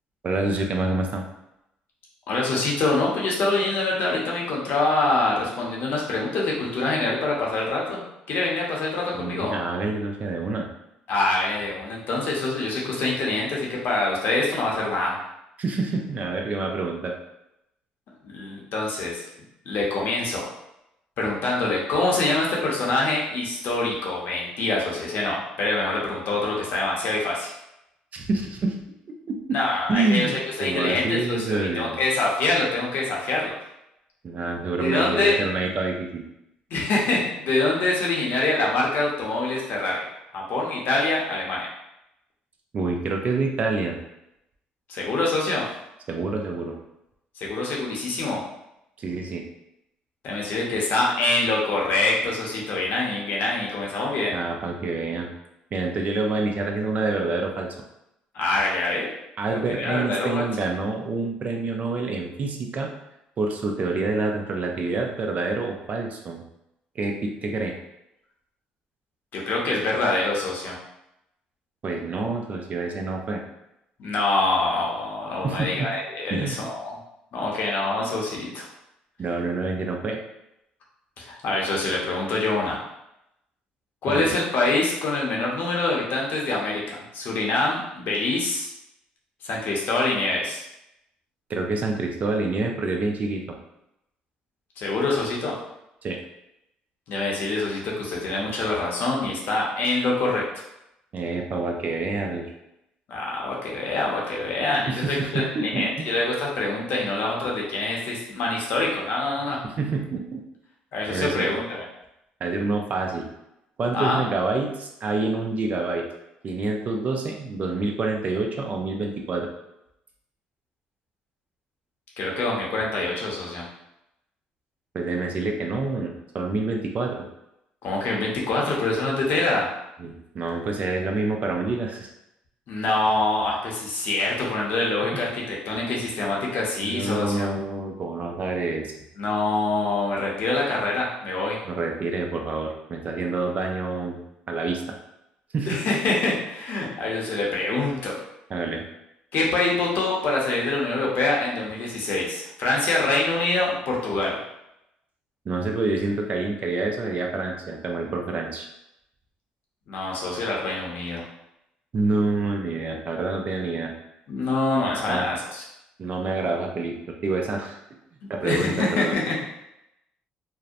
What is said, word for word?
Hola, Lucio, ¿qué más? ¿Cómo está? Hola, Sosito. No, pues yo estaba leyendo, de verdad, ahorita me encontraba respondiendo unas preguntas de cultura general para pasar el rato. ¿Quiere venir a pasar el rato Y conmigo? hágale, Lucio, de una. Ah, de una. Entonces, socio, yo sé que usted es inteligente, así que para usted esto no va a ser nada. A ver, ¿qué me va a preguntar? Entonces, le comienzo preguntándole, ¿cómo se llama este personaje histórico? Mentira, socio, ese no. Pero mejor le pregunto otro que está demasiado fácil. No, es que yo sé que usted es ¿Cómo inteligente, así? socio, y tengo que desafiarlo, tengo que desafiarlo. Ah, seguro ¿De me, me va a hacer dónde, una ahí toda difícil. ¿De dónde es originaria la marca de automóviles Ferrari? Japón, Italia, Alemania. Uy, creo que es de Italia. ¿Seguro, socio? Seguro, seguro. Seguro, segurísimo. Sí, sí, sí. Déjame decirle que está en lo correcto, socito. Bien ahí, bien ahí. Comenzamos bien. Ah, para que vean. Bien, entonces yo le voy a iniciar haciendo una de verdadero o falso. Ah, ya ve. La Albert primera, verdadero o Einstein falso. ganó un premio Nobel en física por su teoría de la relatividad, ¿verdadero o falso? ¿Qué, qué cree? Yo creo que es verdadero, socio. Pues no, socio, ese no fue. No, no me diga eso. No, que no, socito. No, no, no, ese no fue. A ver, socio, le pregunto yo una. ¿Cuál es Dígame. el país con el menor número de habitantes de América? Surinam, Belice, San Cristóbal y Nieves. Creo que San Cristóbal y Nieves porque es bien chiquito. ¿Seguro, socito? Sí, Debe decirle, socito, que usted tiene mucha razón y está en lo correcto. eh, para que vean. Ah, para que vea, para que vea. Yo soy inteligente, yo le hago estas preguntas y no las otras de quién es este man histórico. No, no, no, no. A ver si se Eso, pregunta. hacer uno fácil. ¿Cuántos Ah, megabytes hay en un gigabyte? ¿quinientos doce, dos mil cuarenta y ocho o mil veinticuatro? creo que dos mil cuarenta y ocho, socio. Pues déjeme decirle que no, son mil veinticuatro. ¿Cómo que veinticuatro? Pero eso no es de tela. No, pues es lo mismo para un gigas. No, ah, pues sí es cierto, poniéndole lógica arquitectónica y sistemática, sí, socio. No, ¿cómo no saber eso? No, me retiro de la carrera, me voy. No retire, por favor. Me está haciendo daño a la vista. A eso se le pregunto. Hágale. ¿Qué país votó para salir de la Unión Europea en dos mil dieciséis? Francia, Reino Unido, Portugal. No sé, pero yo siento que alguien quería eso, sería Francia. Te voy por Francia. No, socio, era Reino Unido. No, ni idea, la verdad no tenía ni idea. No, no es nada, No, socio. no me agrada la película. Digo, esa, la pregunta, perdón.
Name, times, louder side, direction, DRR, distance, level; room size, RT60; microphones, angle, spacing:
voice 1, 0.2-1.2 9.1-10.7 15.6-17.1 28.1-28.8 29.3-29.6 29.9-32.0 34.2-36.2 42.7-44.0 46.1-46.8 49.0-49.4 54.3-55.3 55.7-57.8 59.4-62.9 63.4-66.4 67.0-67.7 71.8-73.4 75.4-75.9 76.3-76.6 79.2-80.2 84.1-84.3 91.5-93.6 96.0-96.2 101.1-102.5 104.9-106.1 109.8-110.4 111.1-111.6 112.4-113.3 113.8-116.0 116.4-119.5 124.9-127.2 130.0-132.1 135.1-135.2 136.8-138.9 141.6-144.2 144.5-145.0 145.5-145.8 148.5-148.8 155.5-158.7 161.9-163.9 165.1-165.3 166.0-167.0 167.2-167.8 168.3-169.2, right 3 dB, 45° right, 2 dB, 0.4 m, -27 dB
voice 2, 2.3-8.0 8.3-9.5 11.1-15.2 18.2-19.2 19.7-20.4 21.2-27.5 29.5-30.3 30.6-33.5 34.8-35.4 36.7-40.0 40.3-41.7 44.9-45.6 47.4-48.4 50.2-54.4 58.3-59.1 59.5-60.4 69.3-70.8 74.0-76.9 77.3-78.7 81.2-82.8 84.0-88.7 89.4-90.6 94.8-95.5 97.1-100.6 103.1-109.6 110.9-111.9 113.9-114.2 122.2-123.7 127.8-129.7 132.7-137.5 139.2-141.6 145.6-148.2 149.3-154.4 159.9-161.2 164.3-165.6 168.2-169.4, left 2 dB, 65° left, -3 dB, 0.8 m, -25 dB
2.7 x 2.0 x 2.5 m, 0.84 s
supercardioid pair, 75°, 4 cm